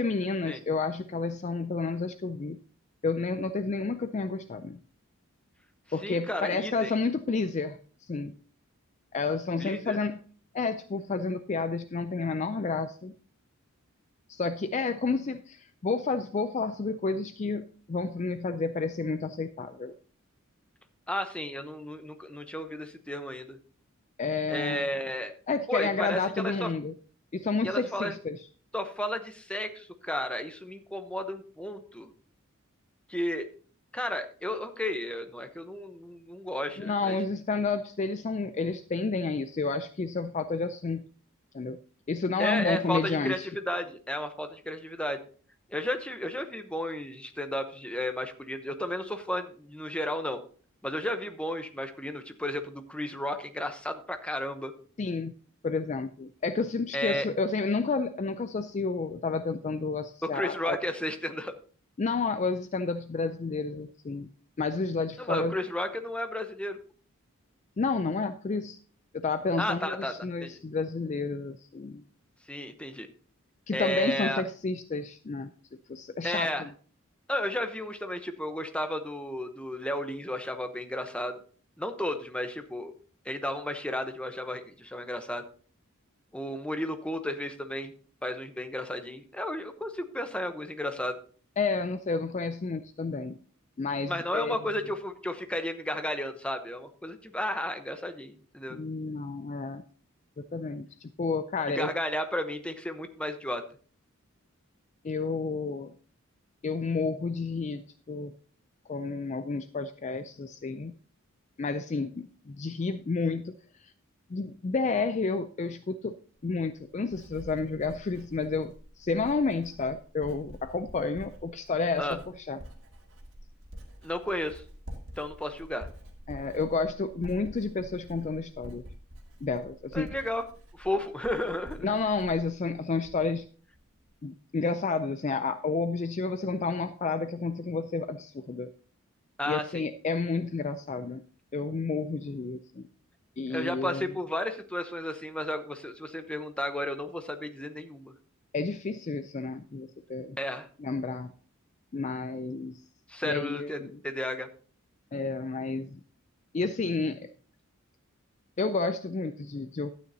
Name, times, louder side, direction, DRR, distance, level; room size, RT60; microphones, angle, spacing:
voice 1, 0.0-2.6 3.0-4.8 5.9-8.3 9.1-10.2 10.5-13.1 14.3-19.9 24.2-24.9 25.5-26.9 27.3-28.4 36.8-41.0 41.5-41.8 42.1-43.5 55.0-55.3 55.6-60.8 62.0-64.3 64.6-65.5 67.8-68.8 69.1-72.0 73.7-75.5 75.9-76.7 91.6-93.4 93.8-94.6 98.7-99.8 100.4-101.9 105.0-105.9 106.6-107.8 108.1-108.3 108.9-110.9 111.6-113.6 113.8-113.9 114.3-116.1 116.4-122.6 126.3-128.8 129.4-130.2 131.8-133.5 134.2-138.7 139.5-141.2 141.5-142.9 143.4-144.1 148.5-150.4 150.8-151.3 151.9-152.8 153.2-153.9 155.1-156.0 156.5-157.3 158.6-159.9, left 4 dB, 35° left, 11 dB, 0.3 m, -30 dB
voice 2, 6.0-6.9 9.6-10.0 21.1-23.6 24.5-25.3 25.7-26.7 27.6-28.2 28.7-32.1 33.1-33.5 33.9-37.2 42.4-45.2 45.7-50.4 50.8-54.7 56.9-57.3 60.2-61.5 65.2-66.8 69.6-70.1 70.4-70.6 72.5-73.1 73.7-74.4 76.2-76.6 77.3-81.4 81.8-82.9 83.2-85.4 86.3-87.9 88.2-91.2 94.1-98.8 101.7-103.6 122.0-122.2 124.0-124.6 125.2-125.9 129.9-130.5 130.7-131.8 139.4-139.9 143.5-148.1 150.4-150.7 153.1-154.5, left 1 dB, 5° left, 7 dB, 0.8 m, -33 dB
Writing, 116.4-133.4 133.7-134.2, equal, 60° right, 2.2 m, -48 dB
12.0 x 9.3 x 2.7 m, 0.42 s
head